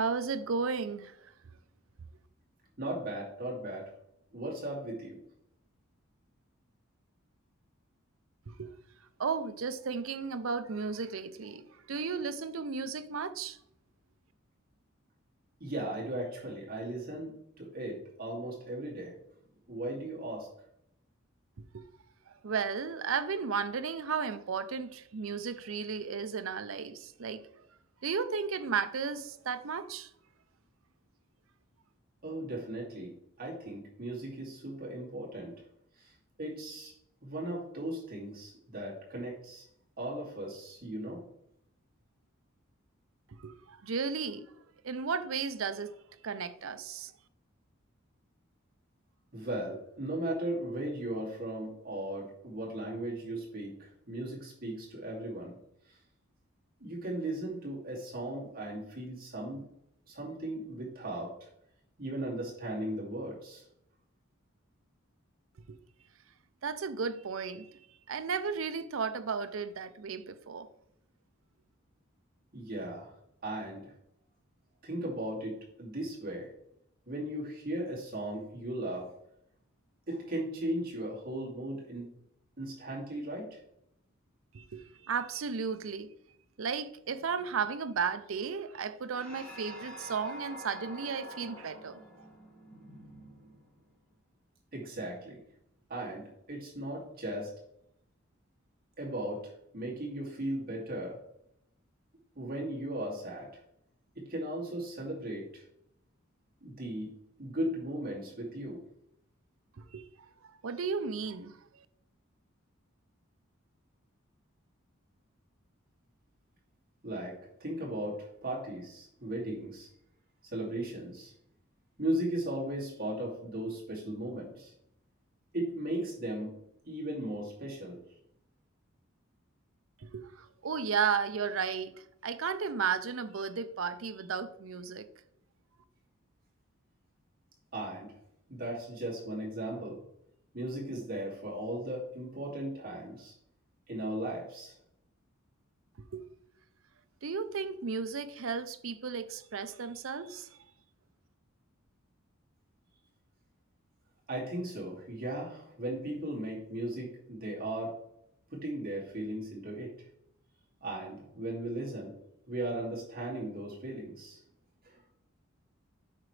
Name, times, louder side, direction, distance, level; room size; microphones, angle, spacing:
voice 1, 0.0-1.3 8.5-8.7 9.2-13.6 21.7-21.8 22.3-27.4 28.0-30.1 43.4-44.5 44.8-45.9 46.2-47.1 65.7-65.8 66.6-67.7 68.1-70.7 84.5-86.1 86.6-92.3 109.9-110.1 110.4-111.8 130.0-131.9 132.2-135.1 146.1-146.3 147.2-150.5, right 5 dB, 75° right, 0.6 m, -34 dB
voice 2, 2.8-3.9 4.3-5.2 15.6-19.1 19.7-20.5 32.2-33.1 33.4-35.5 36.0-36.1 36.4-36.9 37.2-39.6 40.0-41.2 49.3-55.5 56.8-59.6 60.1-61.5 62.0-63.6 72.5-73.1 73.4-73.9 74.8-76.5 77.1-79.1 80.1-82.1 82.6-83.6 94.7-95.4 95.9-97.5 99.0-101.2 102.4-103.5 104.2-105.6 106.6-107.1 107.4-108.8 117.0-119.9 120.5-121.3 122.0-124.7 125.5-126.6 126.9-128.0 137.7-138.1 138.5-140.0 140.5-143.3 143.9-144.7 154.3-158.0 158.5-159.9 160.8-162.1 162.5-164.4 164.8-165.0, right 1 dB, 50° right, 2.5 m, -37 dB
sound 1, 89.1-93.9, equal, 5° left, 2.3 m, -47 dB
8.6 x 6.0 x 3.3 m
head